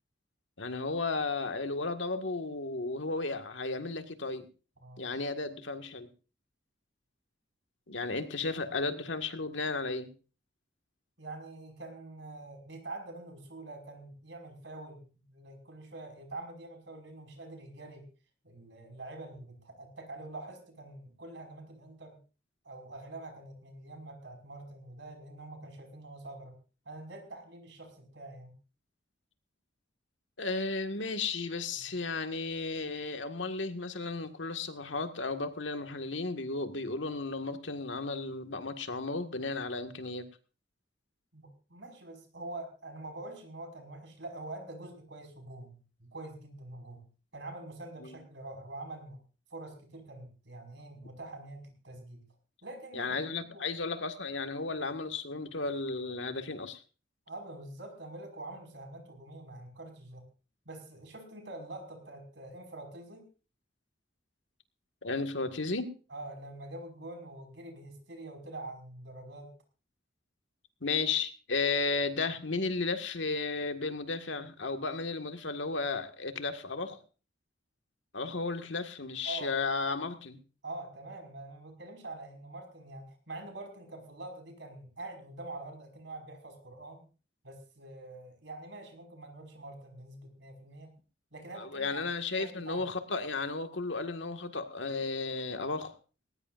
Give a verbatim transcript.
يعني هو الولد ضربه وهو وقع، هيعمل لك ايه طيب؟ يعني ايه اداء الدفاع مش حلو؟ يعني انت شايف اداء الدفاع مش حلو بناء على ايه؟ يعني كان آه، بيتعدى منه بسهولة، كان يعمل فاول كل شوية، يتعمد يعمل فاول لأنه مش قادر يجاري اللعيبة اللي بتتك عليه. ولاحظت كان كل هجمات الإنتر أو أغلبها كانت من اليمة بتاعت مارتن، وده لأن هم كانوا شايفين إن هو ثغرة. أنا ده التحليل الشخصي بتاعي يعني. آه ماشي، بس يعني امال ليه مثلا كل الصفحات او بقى كل المحللين بيقو- بيقولوا ان مارتن عمل بقى ماتش عمره بناء على امكانياته؟ ب- ماشي، بس هو أنا ما بقولش إن هو كان وحش، لا هو أدى جزء كويس هجومي، كويس جدا هجومي. كان عمل مساندة بشكل رائع، وعمل فرص كتير كانت يعني إيه متاحة إن هي للتسجيل. لكن يعني عايز اقول لك عايز اقول لك اصلا يعني هو اللي عمل الصورين بتوع الهدفين اصلا. اه بالظبط، انا بقول لك هو عامل مساهمات هجوميه، ما انكرتش ده. بس شفت انت اللقطه بتاعت انفراطيزي؟ انفراتيزي. اه لما جاب الجون وجري بهستيريا وطلع على الدرجات. ماشي، آه ده مين اللي لف آه، بالمدافع، او بقى مين المدافع اللي هو اتلف؟ اراخو. اراخو هو اللي اتلف مش اه آه، مارتن. اه تمام، انا ما بتكلمش على ان مارتن يعني، مع ان مارتن كان في اللقطه دي كان قاعد قدامه على الارض اكنه قاعد بيحفظ قران. بس آه يعني ماشي، ممكن ما نقولش مارتن بنسبه مية في المية، لكن انا بتكلم يعني على انا شايف الاستحواذ ان هو بتاعه. خطأ، يعني هو كله قال ان هو خطأ آه اراخو.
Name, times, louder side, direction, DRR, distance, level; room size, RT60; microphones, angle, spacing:
voice 1, 0.6-4.5 5.0-6.1 7.9-10.1 30.4-40.2 48.0-48.2 52.9-56.8 65.0-65.9 70.8-77.0 78.1-80.4 91.6-95.9, left 3 dB, 75° left, 7 dB, 1.8 m, -34 dB
voice 2, 11.2-18.0 18.4-22.2 22.6-26.5 26.9-28.5 31.8-31.9 41.3-47.1 47.3-49.2 49.5-52.2 52.6-53.7 57.3-60.2 60.7-63.2 66.1-69.5 79.2-79.5 80.6-87.0 87.4-90.9 91.3-92.0 92.4-92.9, right 2 dB, 70° right, 5 dB, 5.4 m, -45 dB
20.0 x 18.5 x 2.5 m, 0.35 s
head